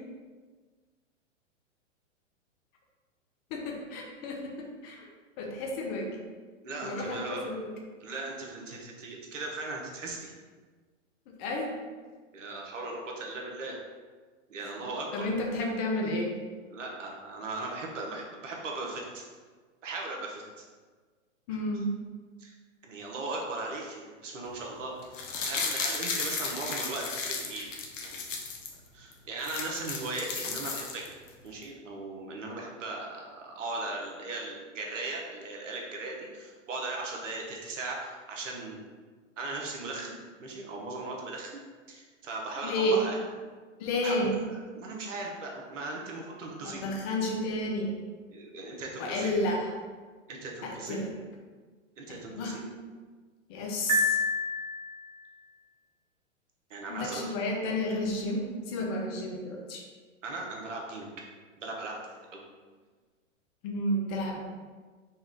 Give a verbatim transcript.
بتحسبك. لا والله كمان اه. بتحسبك. لا انت انت انت, انت كده فعلا هتتحسدي. اي. يا حول ولا قوه الا بالله. يا الله طب اكبر. انت بتحب تعمل ايه؟ لا انا انا بحب بحب بحب ابقى فت. بحاول ابقى فت. امم. يعني الله اكبر عليك. بسم الله ما شاء الله. هل هل انت مثلا معظم الوقت بتعمل ايه؟ يعني انا عن نفسي من هواياتي ان انا بحب اجري ماشي، او ان انا بحب اقعد على اللي هي الجرايه اللي هي الاله الجرايه دي، بقعد عليها عشر دقائق تلت ساعه، عشان انا نفسي مدخن ماشي، او معظم الوقت بدخن، فبحاول ليه؟ اطلع. بحاول. ليه؟ ما انا مش عارف بقى، ما انت المفروض ما تنقذيني. تدخنش تاني. انت هتنقذيني. والا انت هتنقذيني. اقتلك. انت ايوه. هتنقذيني. يس. يعني انا عايز عندكش اقول. هوايات تانية غير الجيم؟ سيبك بقى من الجيم دلوقتي. انا انا بلعب جيمنج. بلعب العاب كتير قوي. امم تلعب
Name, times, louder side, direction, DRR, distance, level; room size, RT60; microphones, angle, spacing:
voice 1, 3.5-5.1 5.4-6.2 6.8-7.7 11.4-11.7 15.1-16.4 21.5-21.9 42.6-43.0 43.8-44.3 46.6-47.9 49.0-49.7 50.6-51.1 52.1-52.5 53.5-54.2 56.9-59.8 63.6-64.4, left 1 dB, 30° left, 0 dB, 0.6 m, -31 dB
voice 2, 6.6-7.5 8.0-10.3 12.3-13.8 14.5-15.3 16.7-19.2 19.8-20.6 22.4-22.5 22.8-27.7 28.0-28.2 28.9-31.0 31.4-38.9 39.4-40.1 40.4-41.5 41.9-43.2 44.0-44.2 44.5-46.9 48.3-49.4 50.3-51.1 52.0-52.7 56.7-57.3 60.2-61.1 61.6-62.0 62.3-62.5, right 2 dB, 75° right, -1 dB, 1.1 m, -38 dB
sound 1, 25.0-28.7 29.1-29.2 29.4-31.3 31.6-31.7, left 4 dB, 75° left, 0.9 m, -34 dB
Piano, 53.9-55.2, left 2 dB, 15° right, 0.4 m, -28 dB
4.3 x 2.4 x 3.6 m, 1.5 s
hypercardioid pair, 120°, 38 cm